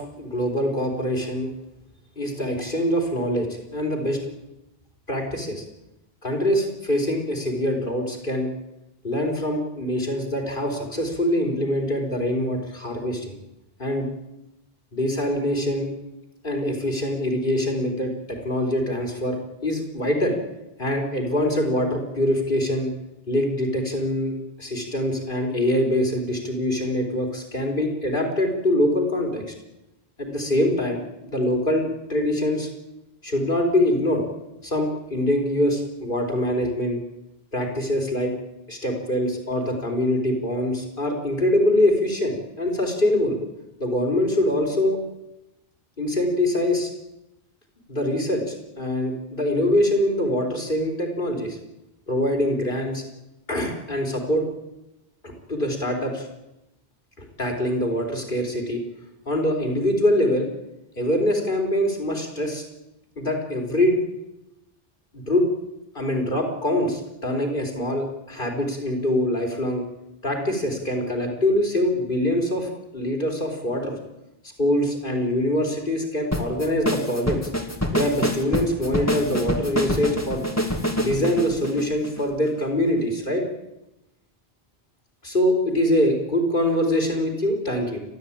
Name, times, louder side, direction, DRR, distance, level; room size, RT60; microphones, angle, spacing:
voice 1, 0.0-1.5 2.2-3.5 3.7-4.2 5.1-5.6 6.2-8.5 9.0-13.3 13.8-14.1 14.9-15.9 16.4-20.4 20.8-22.9 23.3-29.4 30.2-31.8 32.1-32.7 33.2-34.2 34.6-37.0 37.5-38.3 38.7-43.4 43.8-45.0 46.0-46.9 47.9-51.6 52.1-53.0 53.5-54.5 55.2-56.3 57.2-58.8 59.3-60.5 61.0-62.6 63.2-64.0 65.1-65.5 65.9-69.8 70.2-74.0 74.6-77.4 77.9-80.4 81.0-83.4 85.2-88.0, left 1 dB, 55° left, 3 dB, 4.3 m, -24 dB
sound 1, 76.3-82.6, equal, 15° left, 2.4 m, -26 dB
30.0 x 13.0 x 8.9 m, 0.93 s
omnidirectional pair, 1.0 m